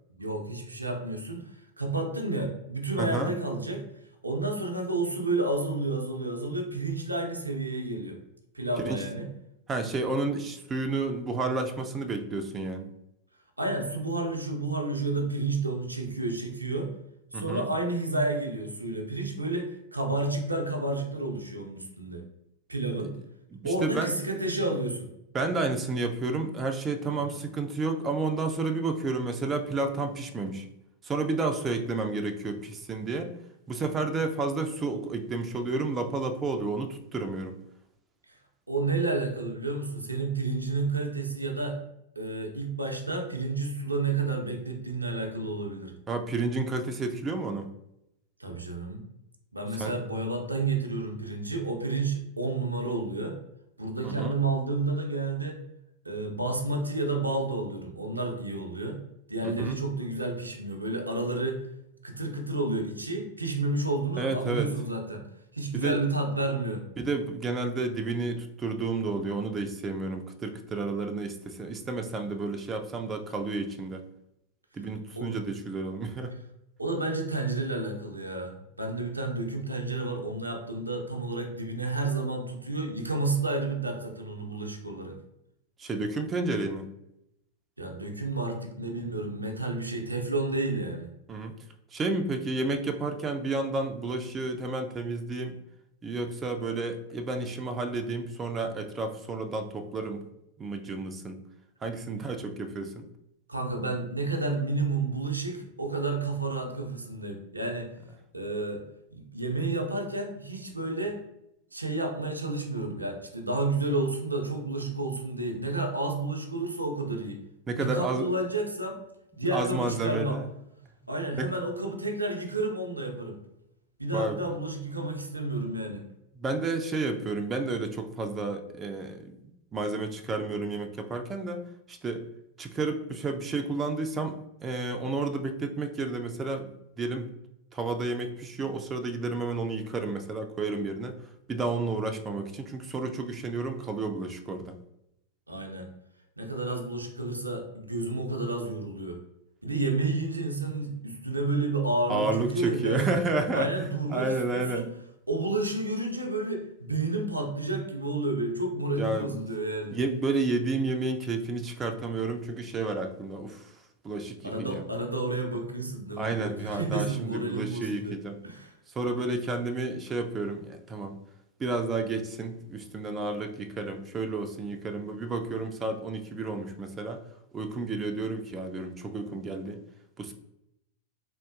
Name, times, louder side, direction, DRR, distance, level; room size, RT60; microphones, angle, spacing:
voice 1, 0.1-1.5 1.8-3.8 4.2-8.2 8.5-9.3 13.6-16.9 17.3-22.2 22.7-23.1 23.6-25.1 38.7-41.8 42.2-45.9 48.4-49.0 49.5-53.4 53.8-55.6 56.0-59.0 59.3-61.6 62.0-65.2 65.5-66.8 75.2-75.4 76.8-85.2 87.8-91.1 103.5-107.9 108.3-108.8 109.1-111.2 111.7-117.4 117.7-119.0 119.4-120.4 121.1-123.4 124.0-126.0 145.5-145.9 146.4-149.2 149.6-153.0 153.5-154.3 154.5-154.9 155.3-160.0 164.4-168.2 168.4-168.7, right 2 dB, 85° right, 3 dB, 0.5 m, -30 dB
voice 2, 3.0-3.3 8.8-9.0 9.7-12.9 17.3-17.7 23.0-23.1 23.5-24.1 25.3-30.7 31.0-33.3 33.7-37.6 46.1-47.7 49.8-50.0 54.0-54.4 59.4-59.8 64.2-64.7 65.7-66.0 67.0-74.0 74.7-76.3 85.8-86.9 91.3-91.6 91.9-95.6 96.0-100.2 100.6-101.4 101.8-103.0 117.7-118.3 119.5-120.5 121.4-121.5 124.1-124.4 126.4-129.4 129.7-131.6 131.9-132.2 132.6-136.7 137.0-137.3 137.7-141.2 141.5-144.8 152.1-153.7 154.1-154.9 159.0-159.4 159.9-164.8 166.2-168.4 168.9-171.2 171.6-177.2 177.5-179.8 180.2-180.3, right 3 dB, 20° right, 5 dB, 0.3 m, -31 dB
3.7 x 2.2 x 2.4 m, 0.82 s
figure-of-eight pair, 90°, 0 cm